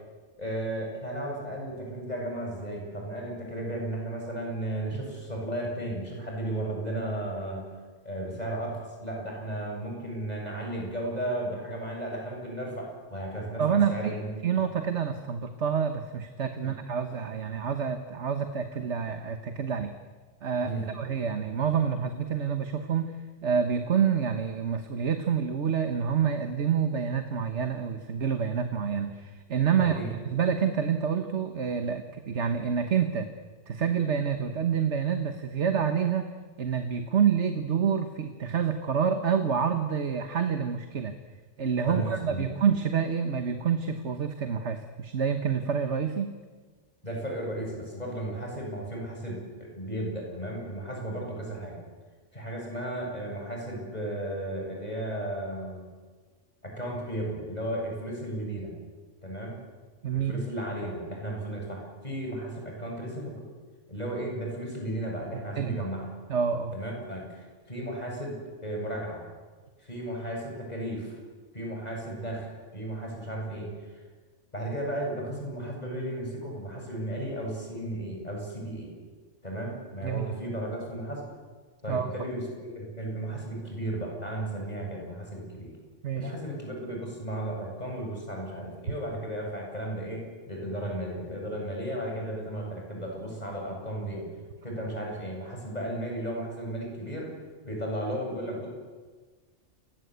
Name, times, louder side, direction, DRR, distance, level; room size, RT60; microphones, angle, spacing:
voice 1, 0.4-7.6 8.0-14.3 20.6-20.9 29.8-30.1 41.8-42.5 47.0-51.7 52.3-55.8 56.6-58.7 59.2-59.6 60.1-63.4 63.9-66.1 66.7-69.2 69.8-71.2 71.5-74.0 74.5-78.9 79.4-81.3 81.8-85.7 86.1-94.3 94.6-97.3 97.6-98.7, right 1 dB, 35° left, 0 dB, 8.3 m, -34 dB
voice 2, 13.6-19.9 20.4-23.1 23.4-33.3 33.7-36.3 36.6-41.1 41.6-46.3 60.0-60.4 65.6-65.9 66.3-66.7 80.0-80.3 81.9-82.1 86.0-86.3, right 7 dB, 70° right, 7 dB, 1.6 m, -28 dB
28.5 x 23.0 x 8.2 m, 1.4 s
omnidirectional pair, 1.2 m